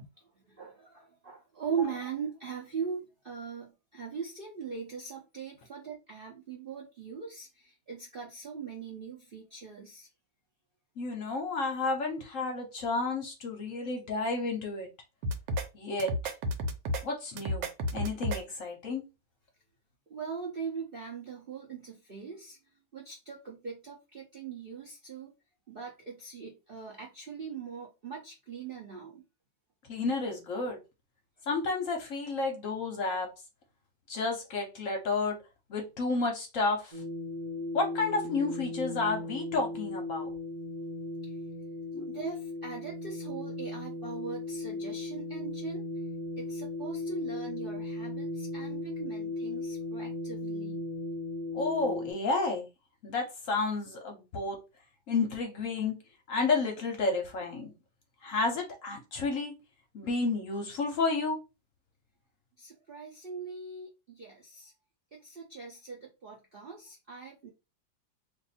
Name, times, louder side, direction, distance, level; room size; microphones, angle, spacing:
voice 1, 0.5-10.1 20.1-22.6 22.9-25.3 25.7-29.2 42.1-45.9 46.4-50.8 62.6-64.7 65.1-67.5, right 6 dB, 55° right, 0.6 m, -40 dB
voice 2, 11.0-14.9 15.7-16.3 17.0-19.0 29.8-30.8 31.5-33.3 34.1-35.4 35.7-37.0 37.7-40.3 41.9-42.1 51.5-52.7 53.0-54.6 55.1-55.9 56.3-57.7 58.2-59.6 59.9-61.4, left 3 dB, 60° left, 0.9 m, -31 dB
sound 1, 15.2-15.7 16.0-17.0 17.4-18.4, equal, 85° right, 1.3 m, -31 dB
sound 2, 36.9-52.1, left 2 dB, 30° right, 1.0 m, -37 dB
2.6 x 2.5 x 4.1 m
omnidirectional pair, 1.8 m